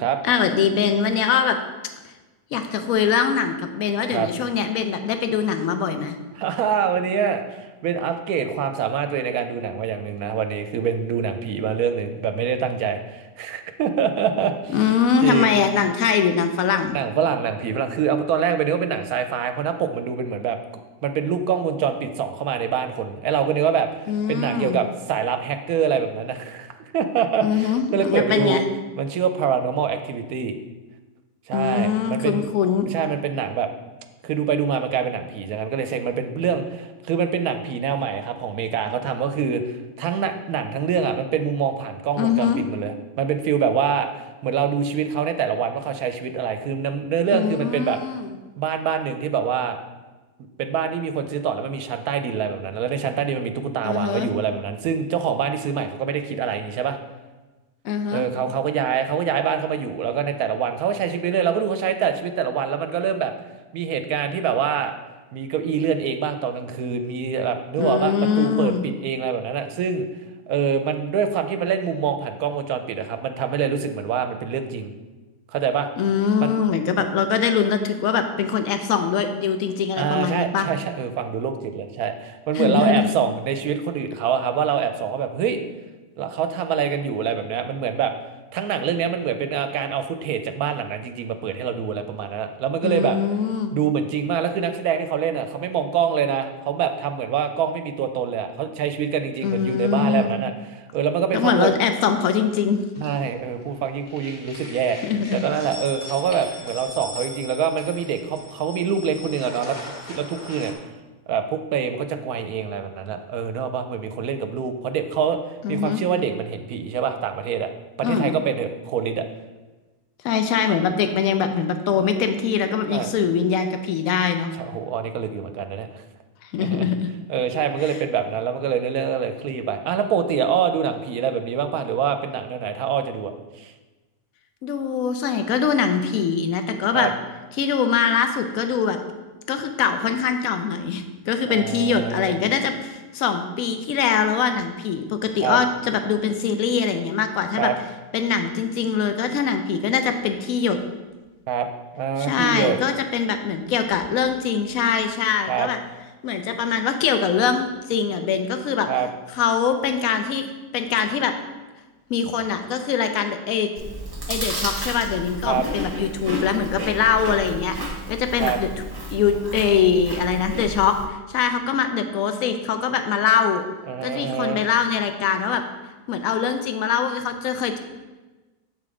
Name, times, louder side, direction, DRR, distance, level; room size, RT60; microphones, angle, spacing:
voice 1, 0.2-1.6 2.5-6.2 14.7-17.0 24.1-24.8 27.4-28.6 31.5-32.9 42.2-42.6 47.3-48.3 53.8-54.3 57.8-58.2 67.8-68.9 76.0-80.7 82.5-83.1 92.8-93.8 99.4-100.3 101.3-102.8 105.0-105.4 115.6-116.0 118.0-118.3 120.2-124.5 126.5-127.1 134.6-137.1 137.6-139.0 139.5-147.7 148.1-150.8 152.2-155.8 156.2-158.9 159.4-160.5 160.7-161.3 162.1-163.7 164.3-168.8 169.1-173.6 174.0-175.6 176.1-177.8, left 7 dB, 65° left, 8 dB, 1.0 m, -22 dB
voice 2, 6.4-14.8 15.2-15.6 16.9-20.6 21.0-28.6 29.0-30.6 31.5-32.4 32.9-33.7 34.2-48.0 48.6-49.8 50.6-57.0 58.1-63.3 63.7-64.9 65.3-70.1 70.5-74.9 75.5-75.9 76.4-76.5 77.0-77.1 80.0-85.6 86.2-88.1 88.5-93.2 93.7-101.7 103.0-105.0 105.3-110.7 111.3-115.4 115.7-117.7 118.0-119.2 122.9-123.1 124.5-126.0 126.6-126.9 127.3-133.3 133.6-133.7 136.9-137.1 141.5-142.4 145.4-145.6 147.6-147.8 151.5-151.7 151.9-152.8 155.5-155.7 158.9-159.1 165.5-165.6 168.4-168.6 173.9-174.6, right 7 dB, 70° right, 8 dB, 1.0 m, -25 dB
sound 1, 102.9-103.7 104.0-110.7, left 1 dB, 35° left, 1.1 m, -39 dB
Chewing mastication, 163.8-171.1, equal, 20° right, 0.8 m, -32 dB
7.7 x 3.6 x 4.8 m, 1.2 s
omnidirectional pair, 1.7 m